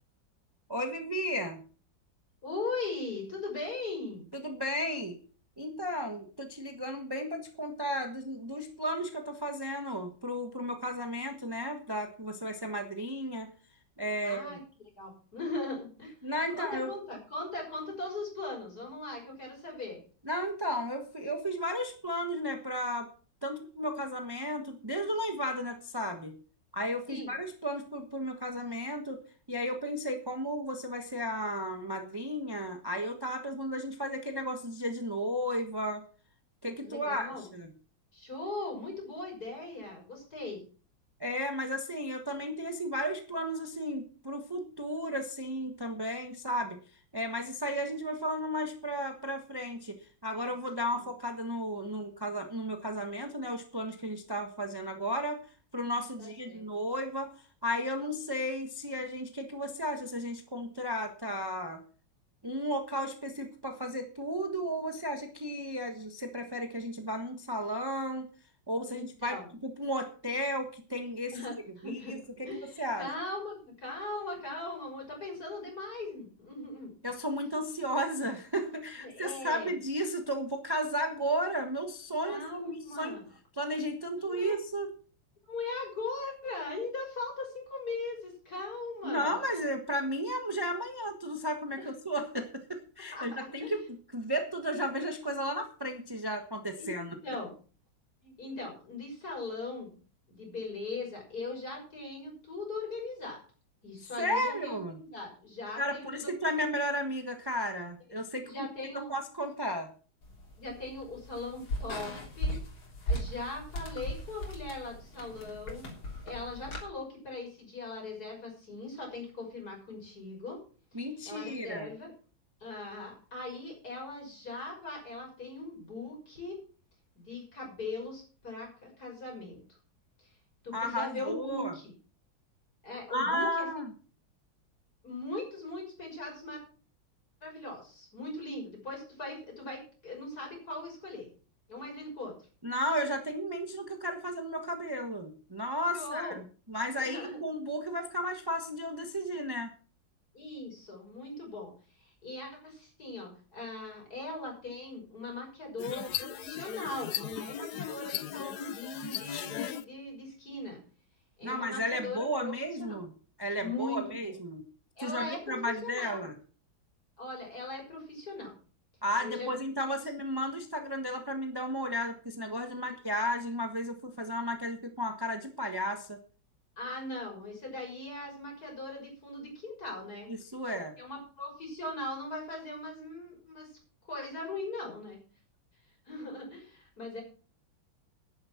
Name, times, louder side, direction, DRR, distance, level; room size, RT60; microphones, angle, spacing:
voice 1, 0.7-1.6 4.3-5.2 5.6-13.5 14.0-14.6 16.2-16.9 20.2-23.1 23.4-26.4 26.7-29.2 29.5-36.0 36.6-37.7 41.2-46.8 47.1-49.9 50.2-55.4 55.7-61.8 62.4-68.3 68.7-69.4 69.6-71.4 71.8-72.2 72.6-73.1 77.0-83.2 83.5-84.9 89.0-97.1 104.2-105.0 105.8-108.5 108.9-109.9 120.9-121.9 130.7-131.7 133.1-133.9 142.6-146.4 146.7-149.7 161.4-163.1 163.4-164.6 165.0-166.4 169.0-176.2 180.3-180.9, equal, 15° right, 5 dB, 1.2 m, -34 dB
voice 2, 2.4-4.3 14.2-14.6 15.0-20.0 27.1-27.3 36.8-37.5 38.1-40.6 50.9-51.1 56.2-56.6 68.9-69.5 71.3-72.2 72.4-76.9 79.0-79.8 82.2-83.2 84.2-84.5 85.5-89.6 91.8-91.9 93.1-93.7 96.8-97.5 98.2-100.0 100.3-103.4 103.8-106.3 108.4-109.1 110.6-112.6 113.1-115.8 116.2-120.6 120.9-122.1 122.6-126.6 127.1-129.6 130.2-130.3 130.6-131.9 132.8-133.7 135.0-136.6 137.4-141.3 141.7-142.3 145.9-146.4 147.0-147.4 150.3-160.8 161.4-162.5 162.8-163.0 163.6-164.4 165.0-166.3 167.2-168.5 169.2-169.6 172.8-172.9 176.8-180.3 181.0-183.7 184.0-185.2 186.0-187.2, left 2 dB, 50° left, 0 dB, 6.7 m, -40 dB
sound 1, 110.2-116.8, equal, 85° left, 4.2 m, -38 dB
sound 2, 155.8-159.8, left 11 dB, 65° left, 1.1 m, -37 dB
11.0 x 10.5 x 6.0 m, 0.40 s
omnidirectional pair, 2.2 m